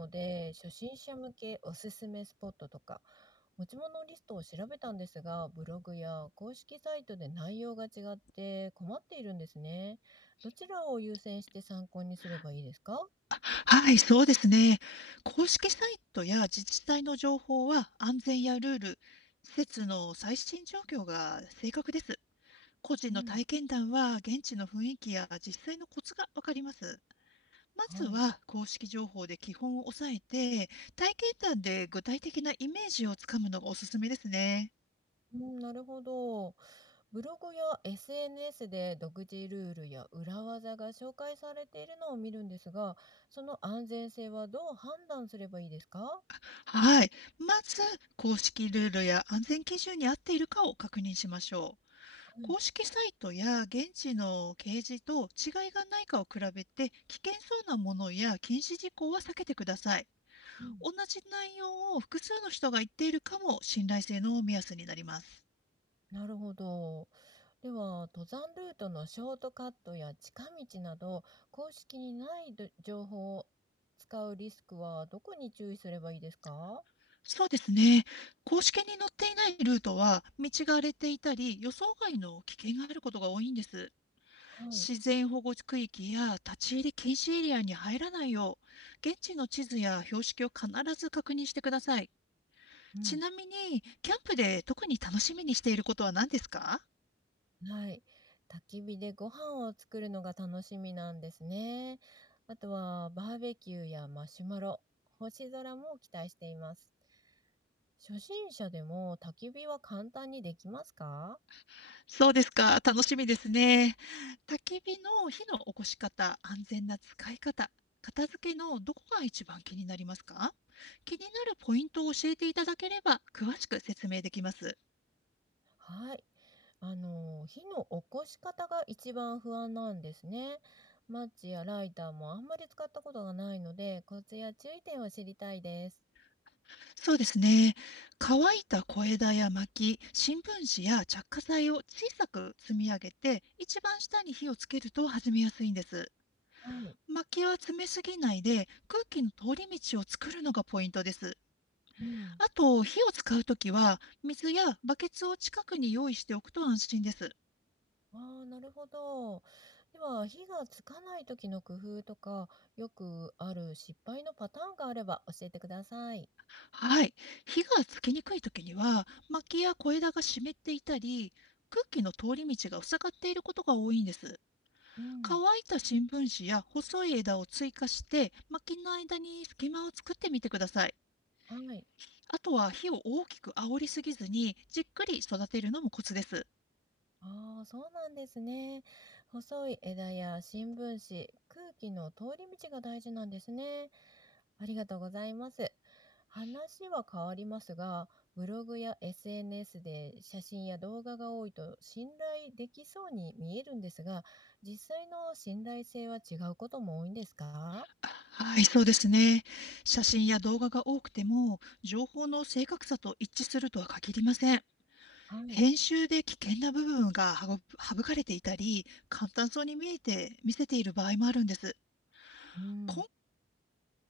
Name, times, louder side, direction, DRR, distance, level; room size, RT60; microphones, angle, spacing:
voice 1, 0.0-13.1 23.1-23.4 27.9-28.2 35.3-46.2 52.3-52.6 60.6-60.9 66.1-73.4 74.1-76.8 84.5-84.9 92.9-93.2 97.6-104.8 105.2-106.8 108.0-111.4 125.8-135.9 146.6-147.0 152.0-152.4 158.1-166.3 175.0-175.4 181.5-181.8 187.2-198.1 198.4-207.9 215.3-215.6 222.5-223.0, right 1 dB, 20° right, 5.4 m, -43 dB
voice 2, 13.4-19.2 19.4-22.2 22.8-27.0 27.8-34.7 46.4-60.0 60.3-65.4 77.3-83.9 84.3-92.1 92.7-96.8 111.5-117.7 118.2-124.7 136.7-143.4 143.7-146.1 146.6-146.7 147.1-151.3 152.6-157.3 166.5-171.3 171.7-173.4 173.7-174.4 174.9-175.0 175.2-179.9 180.2-180.9 182.4-186.4 208.0-214.6 215.0-221.7 222.2-222.6 223.0-223.1, left 3 dB, 60° left, 2.4 m, -32 dB
open air
head